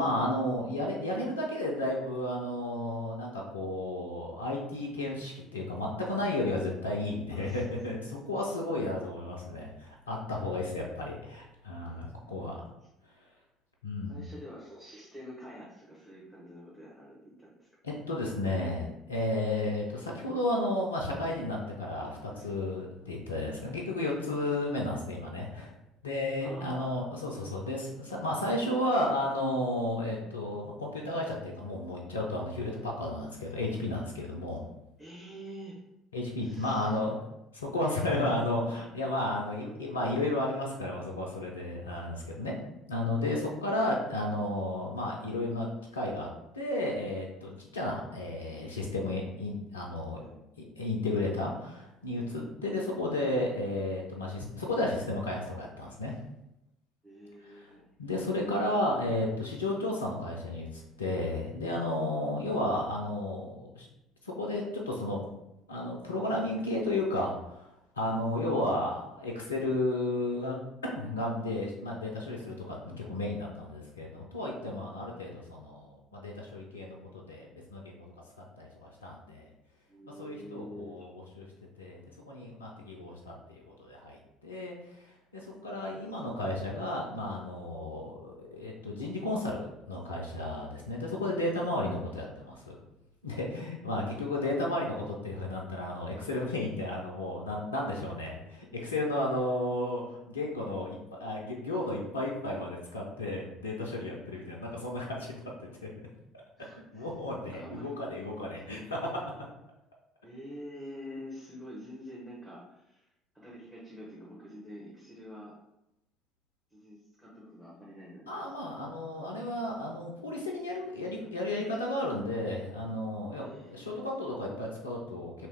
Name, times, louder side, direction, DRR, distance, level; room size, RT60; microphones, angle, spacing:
voice 1, 0.0-12.6 13.8-14.2 17.8-25.7 26.0-34.7 36.1-37.2 37.5-42.5 42.9-46.3 46.5-50.2 50.8-56.1 57.5-57.7 58.0-63.9 64.2-65.3 65.7-67.7 68.0-70.6 70.9-78.1 78.6-79.5 80.1-81.5 81.8-82.0 82.3-85.0 85.3-92.7 93.2-105.4 106.9-109.0 118.3-125.3, left 1 dB, 80° left, -1 dB, 0.4 m, -33 dB
voice 2, 7.3-7.7 8.2-8.4 10.4-10.8 11.9-12.0 14.0-17.7 22.3-22.5 26.4-27.3 35.0-35.8 36.4-37.0 37.9-38.1 39.6-40.1 41.8-42.0 50.1-50.4 57.0-57.8 79.9-81.1 106.6-107.1 107.4-108.0 110.2-113.1 113.3-115.5 116.7-118.4 123.3-124.1, equal, 5° right, -5 dB, 1.0 m, -47 dB
2.9 x 2.8 x 3.3 m, 0.88 s
figure-of-eight pair, 55°, 0 cm